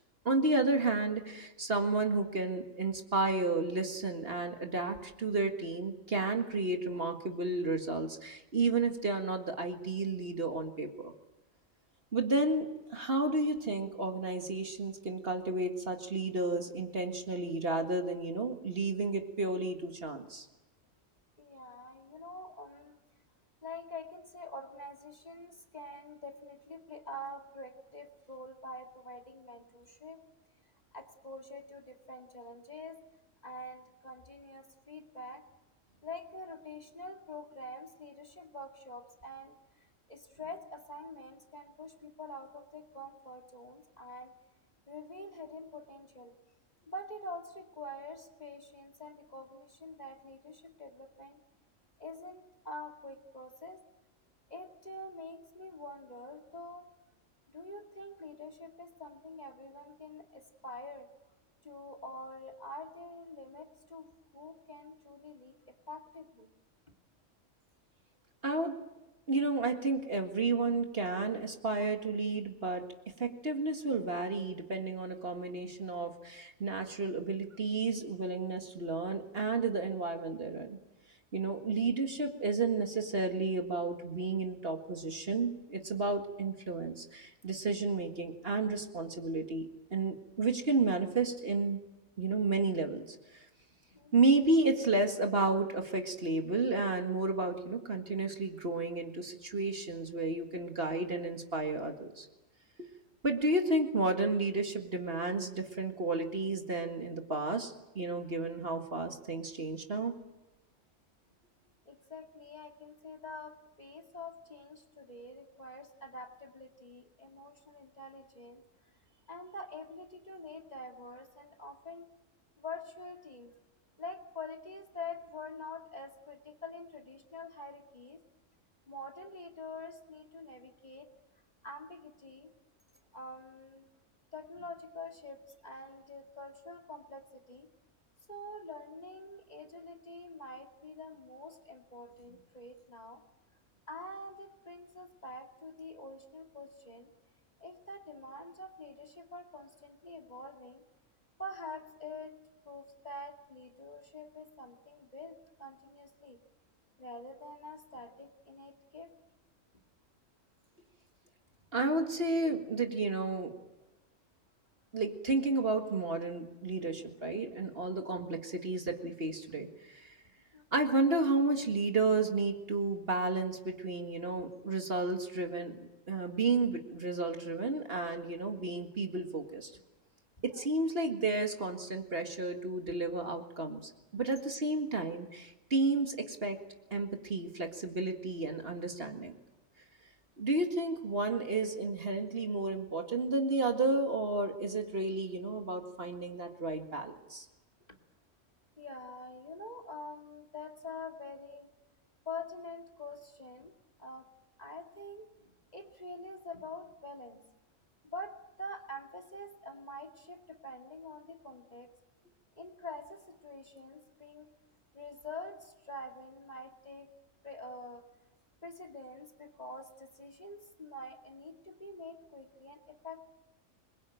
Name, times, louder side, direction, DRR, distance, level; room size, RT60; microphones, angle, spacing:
voice 1, 0.3-11.1 12.1-20.5 68.4-68.8 69.3-72.9 73.2-80.8 81.3-91.8 92.2-93.4 94.1-102.3 102.8-102.9 103.2-110.1 161.7-163.5 164.9-170.1 170.7-179.7 180.4-186.6 186.9-189.3 190.4-197.5, right 3 dB, 50° right, 4 dB, 2.1 m, -32 dB
voice 2, 21.4-23.0 23.6-30.2 30.9-33.0 33.4-35.4 36.0-44.3 44.9-46.3 46.9-51.4 52.0-53.8 54.5-56.9 57.5-61.1 61.6-64.1 64.3-65.5 65.9-66.5 93.9-94.1 99.5-99.7 111.9-118.6 119.3-122.1 122.6-123.5 124.0-128.2 128.9-131.1 131.6-132.5 133.1-133.9 134.3-137.7 138.3-143.2 143.9-147.1 147.6-150.8 151.4-152.3 152.7-156.4 157.0-159.1 167.5-167.7 168.2-168.4 169.0-169.1 169.5-169.7 170.5-170.6 178.4-178.8 180.5-180.7 197.9-198.0 198.8-201.7 202.3-203.7 204.0-204.3 204.6-207.4 208.0-211.9 212.6-214.5 214.9-217.1 217.4-218.0 218.6-223.3, left 2 dB, 30° left, 3 dB, 2.4 m, -46 dB
26.5 x 21.5 x 9.0 m, 1.0 s
omnidirectional pair, 1.4 m